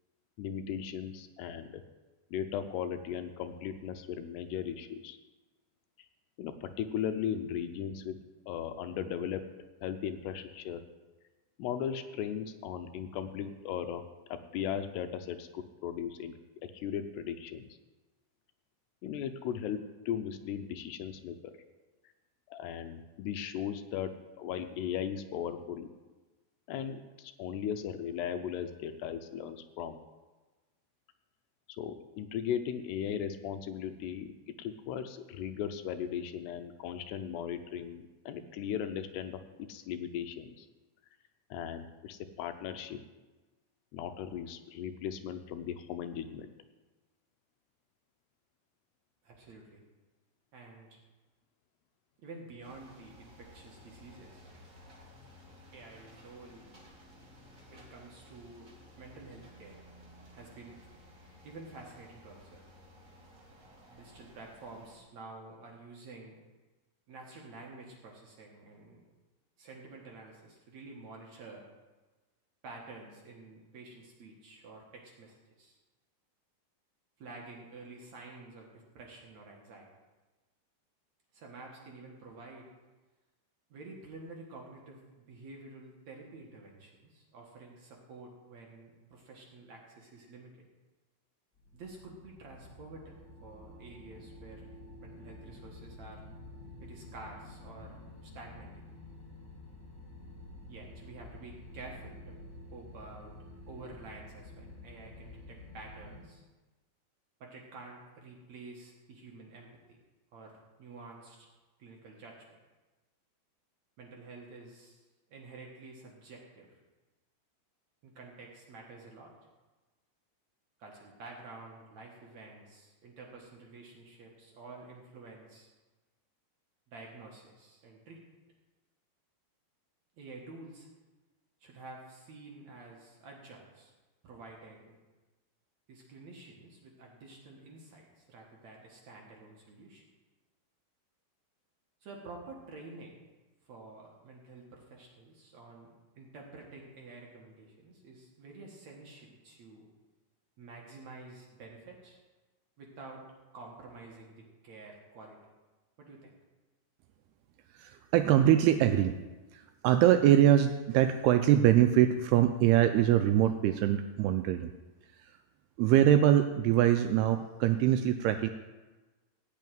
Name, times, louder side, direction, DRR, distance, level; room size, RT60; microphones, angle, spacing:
voice 1, 0.4-1.8 2.3-5.2 6.4-8.2 8.5-9.4 9.8-10.8 11.6-14.0 14.3-16.3 16.6-17.7 19.0-21.5 22.5-25.9 26.7-30.0 31.8-34.3 34.6-39.4 39.7-40.7 41.5-43.0 43.9-46.5, left 9 dB, 80° left, 8 dB, 2.7 m, -37 dB
voice 2, 49.2-49.8 50.5-51.0 52.2-54.5 55.7-56.7 57.7-58.7 59.0-59.8 60.3-60.8 61.4-62.7 63.9-66.4 67.1-69.0 69.6-71.7 72.6-75.8 77.2-79.9 81.3-82.7 83.7-90.6 91.7-93.2 93.4-94.6 95.0-96.2 96.8-98.8 100.7-102.4 102.7-103.3 103.7-106.4 107.4-109.7 110.3-111.5 111.8-112.4 114.0-115.0 115.3-116.8 118.0-119.3 120.8-125.7 126.9-128.2 130.2-130.9 131.6-133.9 134.2-135.0 135.9-140.0 142.0-143.2 143.6-149.9 150.6-152.2 152.8-153.2 153.5-155.4 156.0-156.3, right 3 dB, 55° right, -1 dB, 2.2 m, -50 dB
sound 1, 52.6-65.0, left 1 dB, 25° right, 1.9 m, -56 dB
sound 2, 91.5-106.2, left 2 dB, ahead, 3.2 m, -50 dB
voice 3, 157.7-159.2 159.5-164.7 165.2-165.3 165.8-168.5, right 11 dB, 85° right, 8 dB, 2.4 m, -24 dB
16.0 x 5.5 x 9.1 m, 1.2 s
omnidirectional pair, 5.0 m